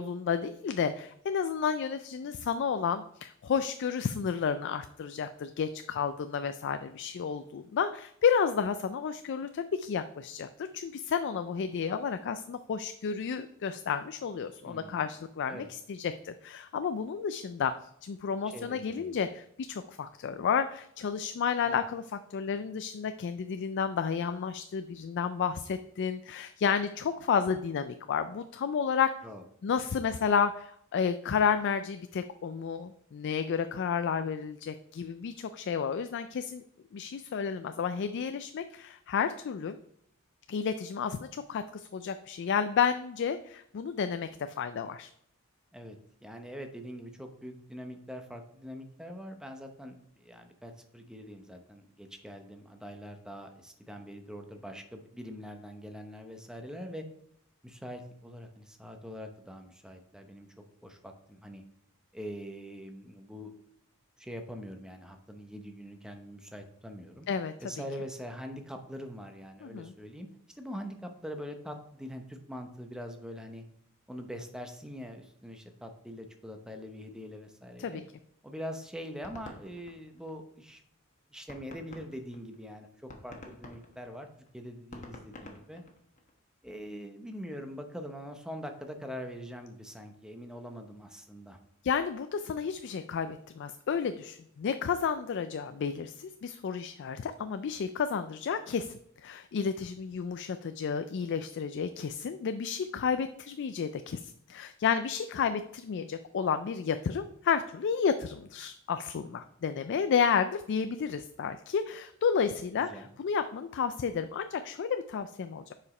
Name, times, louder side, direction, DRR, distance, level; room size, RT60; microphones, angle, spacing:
voice 1, 0.0-17.7 18.0-29.2 29.6-36.6 36.9-39.8 40.5-44.3 44.6-45.1 67.3-67.5 69.6-69.9 77.8-78.0 91.8-115.7, left 6 dB, 55° left, 10 dB, 0.3 m, -31 dB
voice 2, 14.6-15.0 15.5-15.7 18.4-19.2 21.6-21.8 29.2-29.4 45.7-57.0 57.6-61.6 62.1-63.5 64.2-67.3 67.6-70.3 70.5-73.6 74.1-78.0 78.4-80.8 81.3-84.3 84.5-85.8 86.6-91.6 112.8-113.1, equal, 5° right, 5 dB, 0.7 m, -43 dB
sound 1, 78.7-80.7 81.1-81.2 81.5-86.4, left 1 dB, 35° left, 1.2 m, -49 dB
6.9 x 5.0 x 4.9 m, 0.70 s
head